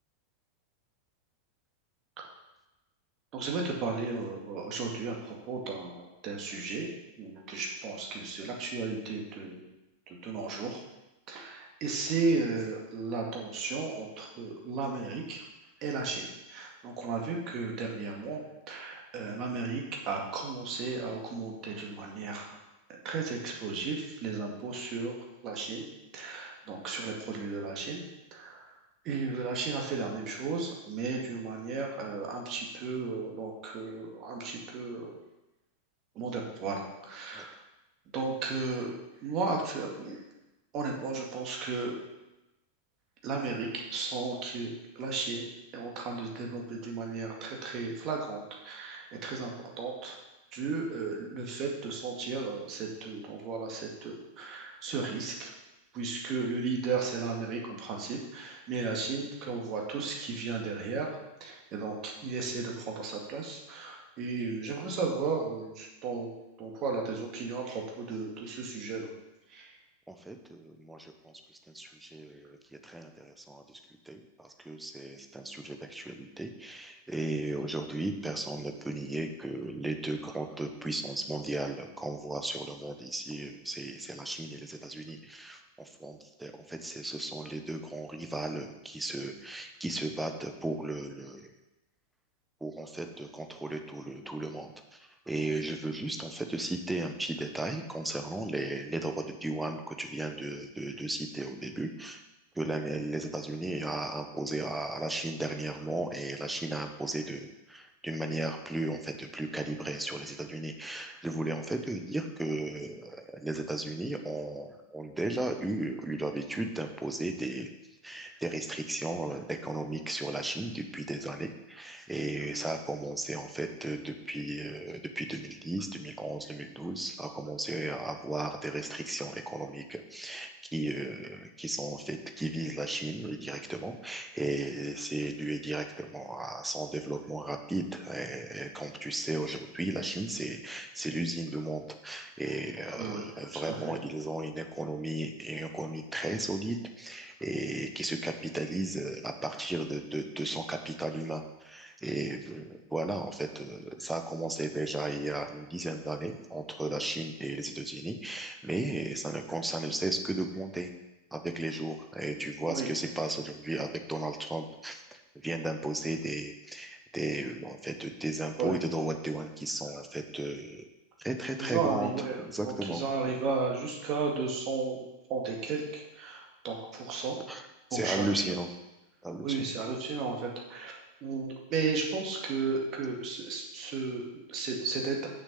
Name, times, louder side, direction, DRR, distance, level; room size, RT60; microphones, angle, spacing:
voice 1, 3.3-6.9 7.2-9.6 10.1-10.8 11.3-15.4 15.8-22.5 23.0-25.1 25.4-25.9 26.1-28.7 29.0-35.2 36.2-37.5 38.1-38.9 39.2-40.2 40.7-41.9 43.2-50.2 50.5-55.5 55.9-61.1 61.4-66.3 66.6-69.2 69.5-69.8 143.0-143.2 143.5-143.9 162.7-162.9 168.6-168.7 171.6-172.4 172.6-175.0 175.3-177.4 177.9-178.3 179.4-180.9 181.2-185.3, right 4 dB, 35° right, 0 dB, 2.0 m, -34 dB
voice 2, 70.1-71.3 71.7-72.6 72.8-73.8 74.1-91.5 92.6-95.0 95.3-102.2 102.5-117.7 118.0-160.9 161.3-170.8 171.2-172.1 172.4-173.0 177.5-177.6 177.9-178.7 179.2-179.6, right 2 dB, 5° right, 5 dB, 1.1 m, -35 dB
6.7 x 6.5 x 6.9 m, 0.98 s
figure-of-eight pair, 90°, 0 cm